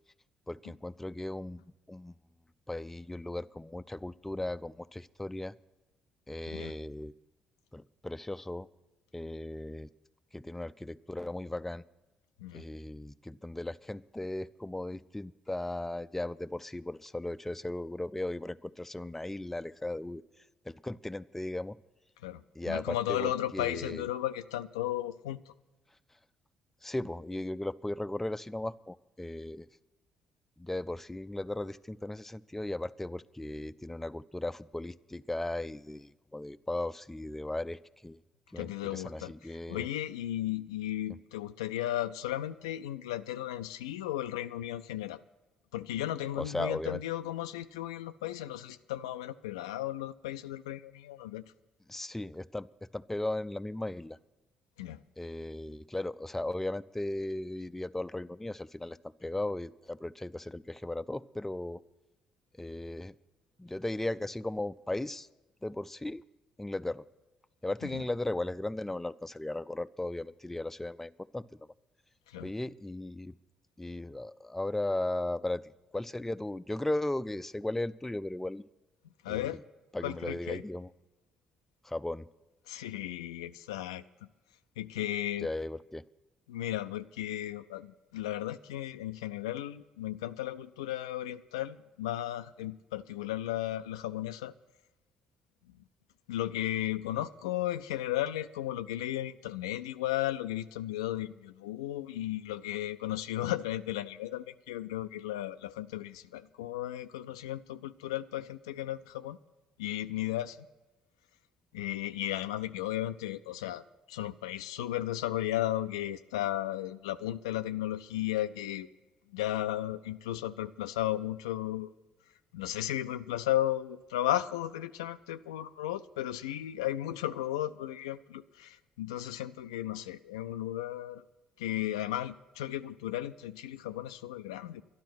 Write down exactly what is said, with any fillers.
porque encuentro que es un, un país y un lugar con mucha cultura, con mucha historia, Ya. eh, pre- precioso, eh, que tiene una arquitectura muy bacán, Mm. eh, que donde la gente es como distinta ya de por sí, por el solo hecho de ser europeo y por encontrarse en una isla alejada de- del continente, digamos, Claro. y No es como aparte todos los otros países de porque Europa que están todos juntos. sí, pues, y yo creo que los podéis recorrer así nomás, pues. eh, ya de por sí Inglaterra es distinto en ese sentido y aparte porque tiene una cultura futbolística y de, como de pubs y de bares que, que Que me a ti te interesan, gusta. así que Oye, ¿y, y sí. te gustaría solamente Inglaterra en sí o el Reino Unido en general? Porque yo no tengo O sea, muy obviamente, entendido cómo se distribuyen los países, no sé si están más o menos pegados los países del Reino Unido, no cacho. sí, están, están pegados en la misma isla. Ya. Eh, claro, o sea, obviamente iría todo el Reino Unido si al final están pegados y aprovecháis de hacer el viaje para todos, pero eh, yo te diría que así como país de por sí, Inglaterra. Y aparte que Ya, Inglaterra igual es grande, no lo alcanzaría a recorrer todo, obviamente iría a las ciudades más importantes nomás. claro. Oye, y, y ahora para ti, ¿cuál sería tu? Yo creo que sé cuál es el tuyo, pero igual A eh, ver, para que ¿cuál me lo crees que digáis, es? digamos, Japón. Sí, exacto. Es Ya, que, ¿y por qué? mira, porque la verdad es que en general me encanta la cultura oriental, más en particular la, la japonesa. Lo que conozco en general es como lo que he leído en internet igual, lo que he visto en videos de YouTube y lo que he conocido a través del anime también, que yo creo que es la, la fuente principal como de conocimiento cultural para gente que no es de Japón y ni de Asia. Eh, y además de que obviamente, o sea, son un país súper desarrollado, que está en la punta de la tecnología, que ya incluso han reemplazado mucho, no sé si reemplazado trabajos derechamente por robots, pero sí hay muchos robots, por ejemplo. Entonces siento que, no sé, es un lugar que además el choque cultural entre Chile y Japón es súper grande.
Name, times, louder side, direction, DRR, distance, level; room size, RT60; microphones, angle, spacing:
voice 1, 0.5-1.6 1.9-2.1 2.7-5.5 6.3-7.1 7.7-8.7 9.1-9.9 10.3-11.8 12.5-20.2 20.7-21.8 22.6-24.1 26.8-29.7 30.6-38.2 38.5-39.9 46.3-47.0 51.9-54.2 55.2-61.8 62.6-63.2 63.6-65.3 65.6-66.2 66.6-67.0 67.6-71.6 72.4-73.4 73.8-78.6 79.3-79.6 79.9-80.9 81.8-82.3 85.4-86.0, left 1 dB, 10° left, 14 dB, 0.4 m, -36 dB
voice 2, 22.2-25.5 38.5-39.3 39.7-45.2 45.7-51.4 54.8-55.0 67.8-68.0 72.3-72.5 79.2-79.6 80.0-80.6 82.7-84.0 84.8-85.5 86.5-94.5 96.3-109.4 109.8-110.7 111.7-118.9 119.3-121.9 122.5-131.2 131.6-134.8, left 13 dB, 80° left, 11 dB, 0.3 m, -35 dB
12.0 x 12.0 x 6.1 m, 1.1 s
hypercardioid pair, 45°, 3 cm